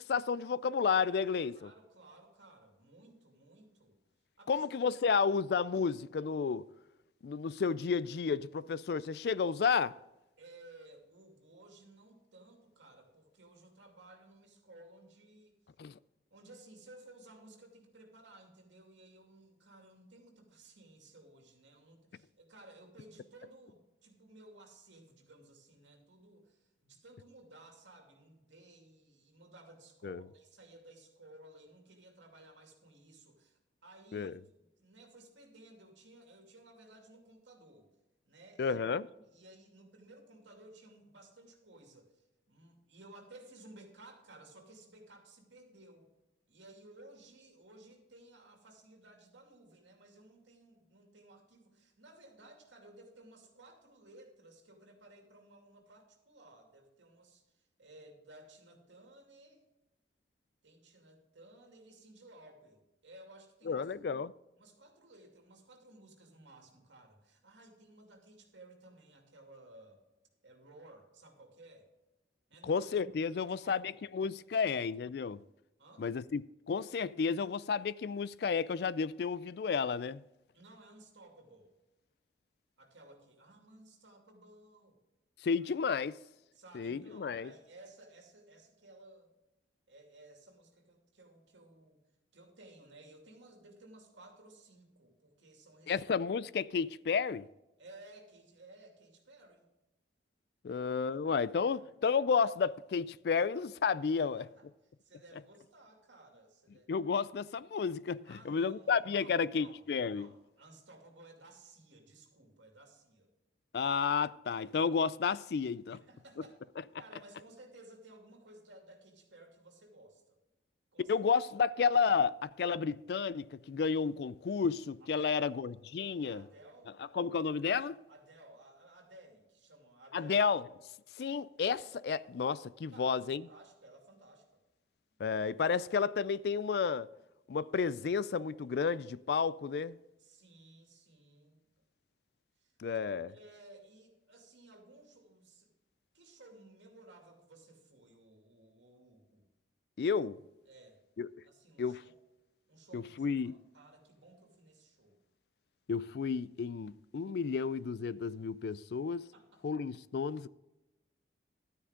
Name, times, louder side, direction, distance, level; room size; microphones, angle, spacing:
voice 1, 0.0-1.7 4.5-6.7 7.2-9.9 15.8-16.0 30.0-30.2 34.1-34.3 38.6-39.1 63.7-64.3 72.7-75.4 76.0-80.2 85.4-86.2 86.7-87.5 95.9-97.5 100.6-104.5 106.9-110.3 113.7-116.0 121.1-126.5 127.1-128.0 130.1-130.6 131.2-133.4 135.2-137.1 137.5-140.0 142.8-143.3 150.0-150.4 151.2-151.3 151.8-152.0 152.9-153.5 155.9-159.3 159.6-160.5, left 5 dB, 60° left, 0.3 m, -32 dB
voice 2, 1.3-4.0 4.4-5.2 10.4-15.6 16.3-34.3 34.8-37.9 38.3-38.8 39.1-46.1 46.5-59.6 60.6-63.9 64.6-70.0 70.4-71.9 72.5-74.1 74.6-74.9 75.8-76.1 80.5-81.7 82.8-85.0 85.6-85.7 86.5-89.3 89.9-92.0 92.3-96.1 97.8-99.6 100.7-100.9 101.7-102.0 104.2-106.9 108.2-113.3 115.9-116.6 117.0-120.4 120.9-121.1 125.0-125.6 126.2-126.9 128.1-130.4 132.9-134.5 140.2-141.6 142.6-145.7 146.1-149.4 150.7-151.0 151.4-152.2 152.7-155.2 159.3-159.6, right 2 dB, 85° right, 2.6 m, -57 dB
12.0 x 9.8 x 3.7 m
head